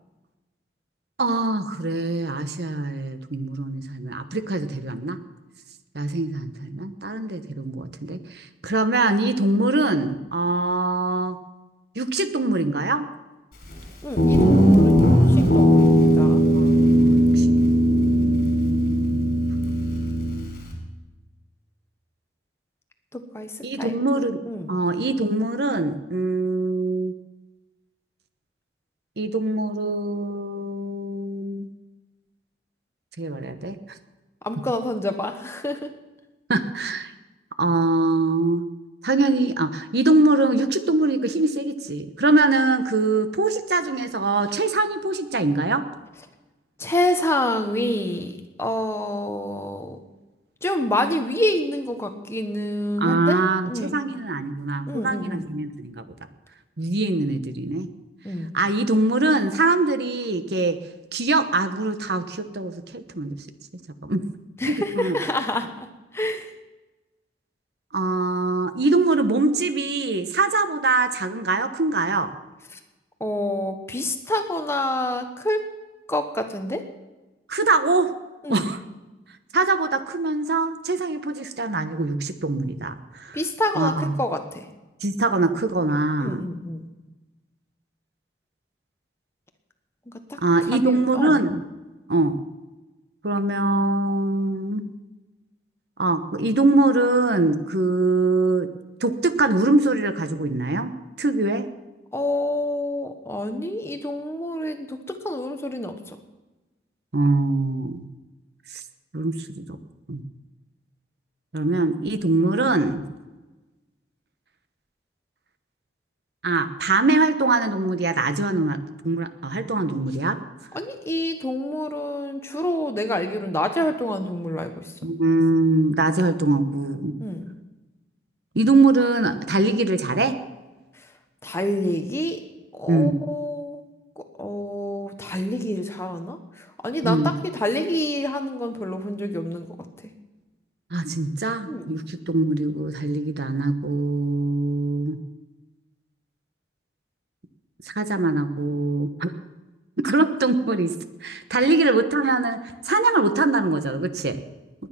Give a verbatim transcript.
아, 그래. 아시아의 동물원에 살면 아프리카에서 데려왔나? 야생에서 살면 다른 데 데려온 것 같은데. 그러면 이 동물은 어, 육식 동물인가요? 응, 이 동물은 육식 동물입니다. 육식. 또 뭐가 이 있을까요? 동물은 응. 어, 이 동물은 음, 이 동물은 어떻게 말해야 돼? 아무거나 던져봐. 어, 당연히, 아, 이 동물은 육식 동물이니까 힘이 세겠지. 그러면은 그 포식자 중에서 최상위 포식자인가요? 최상위, 어, 좀 많이 위에 있는 것 같기는 한데? 아, 응, 최상위는 아니구나. 응, 호랑이랑 응, 걔네들인가 보다. 위에 있는 애들이네. 응. 아, 이 동물은 사람들이 이렇게 귀엽, 아, 물다 귀엽다고 해서 캐릭터 만들 수 있지. 잠깐만. 응. 어, 이 동물은 몸집이 사자보다 작은가요? 큰가요? 어, 비슷하거나 클 것 같은데? 크다고? 응, 사자보다 크면서 최상위 포식자는 아니고 육식동물이다. 비슷하거나 클 것 아, 같아. 비슷하거나 응, 크거나. 응, 응. 뭔가 딱 아, 이 감이, 어. 동물은, 어, 그러면, 아, 이 동물은 그 독특한 울음소리를 가지고 있나요? 특유의? 어, 아니, 이 동물의 독특한 울음소리는 없어. 어, 울음소리도 없고. 그러면 이 동물은, 아, 밤에 활동하는 동물이야? 낮에 활동하- 동물, 어, 활동하는 동물이야? 아니, 이 동물은 주로 내가 알기로는 낮에 활동하는 동물로 알고 있어. 음, 낮에 활동하고. 응. 이 동물은 달리기를 잘해? 달리기? 음. 어, 어, 달리기를 잘하나? 아니, 나 딱히 음. 달리기 하는 건 별로 본 적이 없는 것 같아. 아, 진짜? 응. 육식동물이고 달리기도 안 하고 사자만 하고 그런 동물이 있어. 달리기를 못하면은 사냥을 못 한다는 거잖아, 그치?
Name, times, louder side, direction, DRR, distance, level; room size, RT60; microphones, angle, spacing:
voice 1, 1.2-5.2 5.9-11.4 11.9-13.1 16.5-19.4 23.6-24.4 24.7-27.1 29.2-31.7 33.2-33.8 36.5-37.1 37.6-38.7 39.0-45.8 53.0-56.0 56.8-57.9 58.5-60.8 61.1-63.4 64.0-64.2 64.7-65.2 67.9-72.3 77.5-78.1 78.5-78.8 79.5-83.4 83.8-84.1 85.0-86.4 90.4-91.6 92.1-92.4 93.2-94.9 96.0-98.7 99.0-100.9 101.2-101.6 107.1-108.0 109.1-109.6 110.1-110.2 111.5-113.0 116.4-118.8 119.0-120.4 125.0-127.1 128.5-130.4 132.9-133.2 137.0-137.3 140.9-145.2 147.9-149.3 150.0-150.9 151.2-152.6 152.8-154.4, right 2 dB, 70° right, 11 dB, 1.1 m, -23 dB
voice 2, 14.0-16.4 23.1-24.7 34.4-35.9 46.8-50.0 50.6-53.4 53.6-54.0 54.9-55.5 58.2-58.5 64.6-65.7 66.1-66.5 72.7-72.8 73.2-75.6 76.1-76.8 78.4-78.7 83.3-84.6 86.2-86.9 90.3-90.4 90.7-91.4 102.1-106.2 120.7-124.9 127.2-127.5 131.4-132.4 132.7-133.8 134.2-139.8 141.7-141.9 151.6-151.7, left 1 dB, 15° left, 6 dB, 1.2 m, -27 dB
Guitar, 14.2-20.7, equal, 50° left, 4.0 m, -18 dB
19.5 x 9.8 x 6.1 m, 1.1 s
head